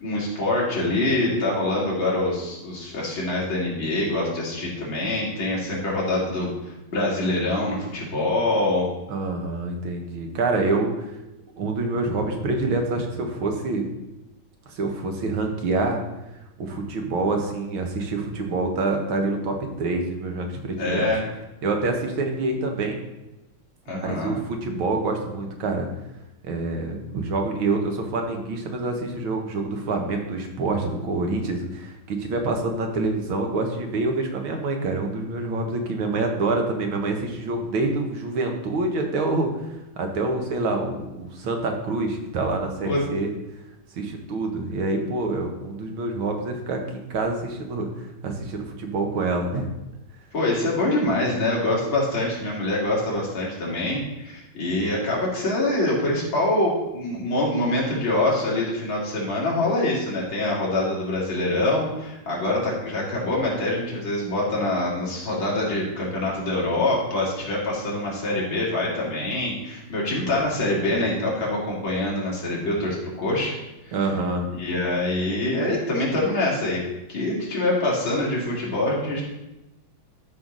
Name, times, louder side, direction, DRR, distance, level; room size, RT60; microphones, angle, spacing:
voice 1, 0.0-8.9 20.8-21.3 23.9-24.3 42.8-43.0 50.3-73.5 73.8-73.9 74.5-76.8 77.1-79.2, left 2 dB, 70° left, -4 dB, 3.3 m, -25 dB
voice 2, 9.1-11.1 11.6-13.9 14.7-16.0 16.6-21.1 21.6-23.0 23.9-25.9 26.4-39.7 40.0-43.3 43.9-49.7 73.9-74.5, right 3 dB, 80° right, 3 dB, 2.1 m, -26 dB
12.5 x 5.8 x 3.9 m, 0.96 s
omnidirectional pair, 2.2 m